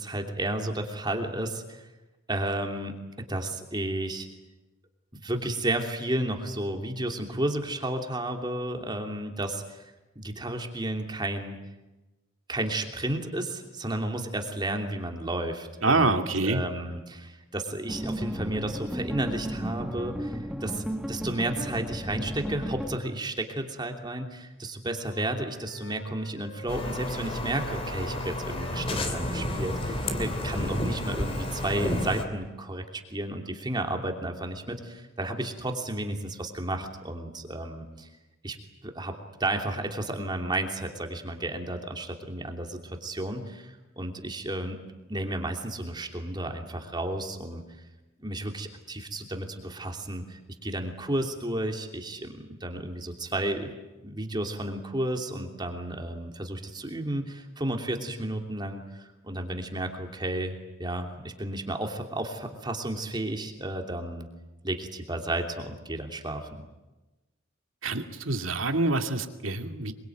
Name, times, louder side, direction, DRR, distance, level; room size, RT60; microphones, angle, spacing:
voice 1, 0.0-1.9 2.3-4.3 5.1-9.8 10.1-11.6 12.5-38.1 38.4-38.6 38.8-44.8 45.1-47.6 48.2-53.7 54.0-64.3 64.6-66.6, right 1 dB, 20° right, 4 dB, 2.9 m, -32 dB
voice 2, 15.8-16.6 67.8-69.9, right 2 dB, 85° right, 6 dB, 2.5 m, -26 dB
sound 1, 17.9-23.0, equal, 5° right, 1.2 m, -34 dB
sound 2, 24.9-30.7, left 1 dB, 55° left, 5.3 m, -48 dB
sound 3, 26.7-32.3, left 1 dB, 30° left, 2.9 m, -31 dB
25.5 x 23.5 x 9.3 m, 1.1 s
head